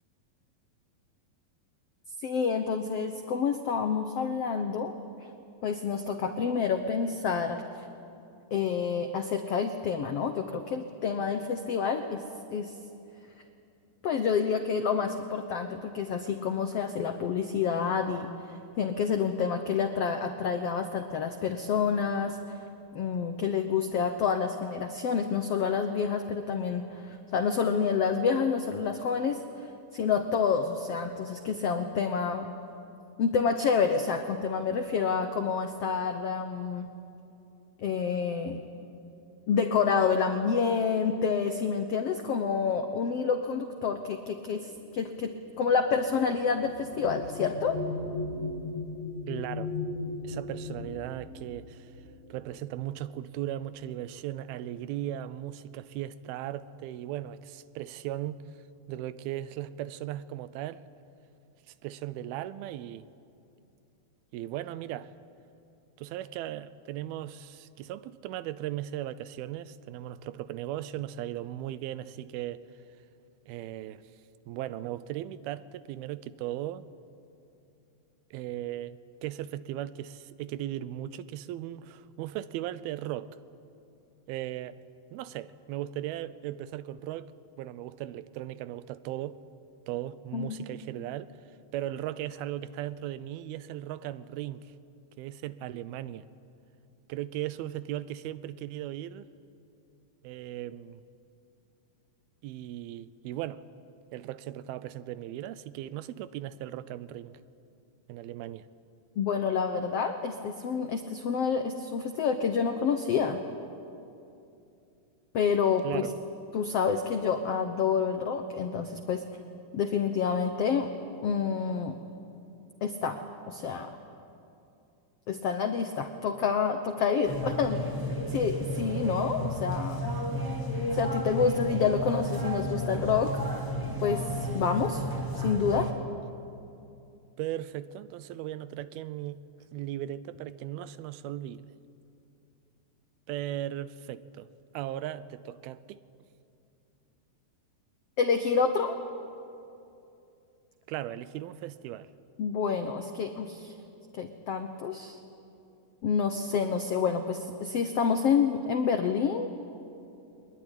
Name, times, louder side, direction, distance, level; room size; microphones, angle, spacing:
voice 1, 2.2-4.9 5.6-7.6 8.5-12.2 12.5-12.8 14.0-22.4 22.9-32.5 33.2-36.9 37.8-38.6 39.5-47.8 90.3-90.6 109.2-113.4 115.3-116.1 116.5-119.2 119.7-120.9 121.2-122.0 122.8-123.2 123.5-123.9 125.3-127.8 128.3-130.0 130.9-133.4 134.0-134.3 134.5-135.0 135.4-135.9 148.2-149.0 152.4-153.7 154.1-155.2 156.0-159.5, left 6 dB, 80° left, 1.3 m, -28 dB
sound 1, 44.3-53.2 54.1-54.2 54.6-55.2, left 3 dB, 50° left, 7.4 m, -38 dB
voice 2, 49.3-49.7 50.2-51.9 52.3-58.4 58.9-60.8 61.7-63.1 64.3-65.1 66.0-72.6 73.5-74.0 74.5-76.9 78.3-83.4 84.3-84.8 85.1-87.3 87.6-89.4 89.9-91.3 91.7-94.7 95.2-96.3 97.1-99.3 100.2-101.0 102.4-103.6 104.1-107.4 108.1-108.7 115.8-116.2 137.4-139.4 139.7-141.7 143.3-144.5 144.7-146.0 150.9-152.1, right 13 dB, 90° right, 2.6 m, -37 dB
sound 2, 127.2-135.9, equal, 10° right, 1.0 m, -32 dB
23.0 x 21.0 x 9.9 m
omnidirectional pair, 4.2 m